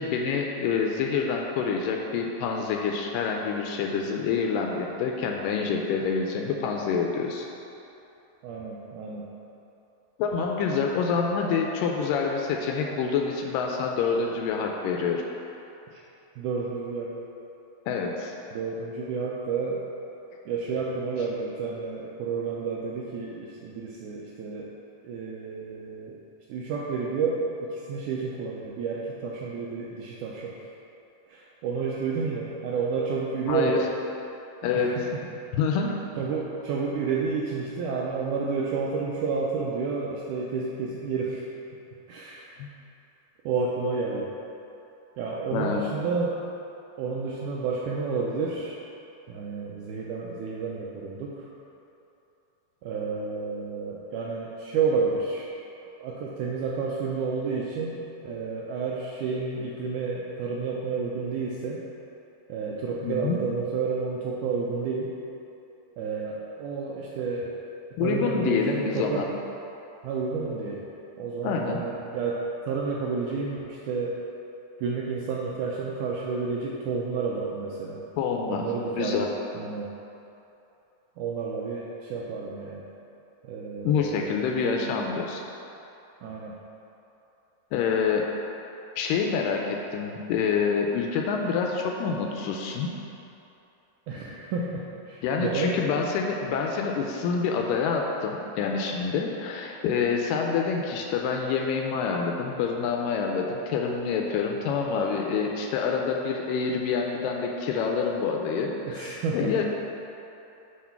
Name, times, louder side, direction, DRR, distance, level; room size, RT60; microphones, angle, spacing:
voice 1, 0.0-7.5 10.2-15.2 17.9-18.3 33.5-33.8 34.6-35.0 35.5-36.0 42.6-42.7 45.5-45.9 63.0-63.4 68.0-69.3 71.4-71.8 78.2-78.7 79.0-79.3 83.9-85.4 87.7-88.3 89.0-92.9 95.2-109.7, left 5 dB, 80° left, 1 dB, 2.1 m, -27 dB
voice 2, 8.4-9.3 11.0-11.1 15.9-16.0 16.4-17.2 18.5-19.8 20.5-24.7 25.0-26.2 26.5-30.5 31.3-33.9 34.7-35.4 36.2-41.5 42.1-42.6 43.5-44.3 45.2-46.4 47.0-48.8 49.3-51.5 52.8-55.5 56.0-61.8 62.5-65.1 66.0-67.6 68.0-69.3 70.0-70.9 71.2-74.2 74.8-78.0 78.5-79.3 79.5-79.9 81.2-82.9 83.4-84.9 86.2-86.6 94.1-95.8 108.9-109.6, right 4 dB, 85° right, -3 dB, 1.8 m, -30 dB
7.3 x 3.7 x 5.8 m, 2.9 s
omnidirectional pair, 4.1 m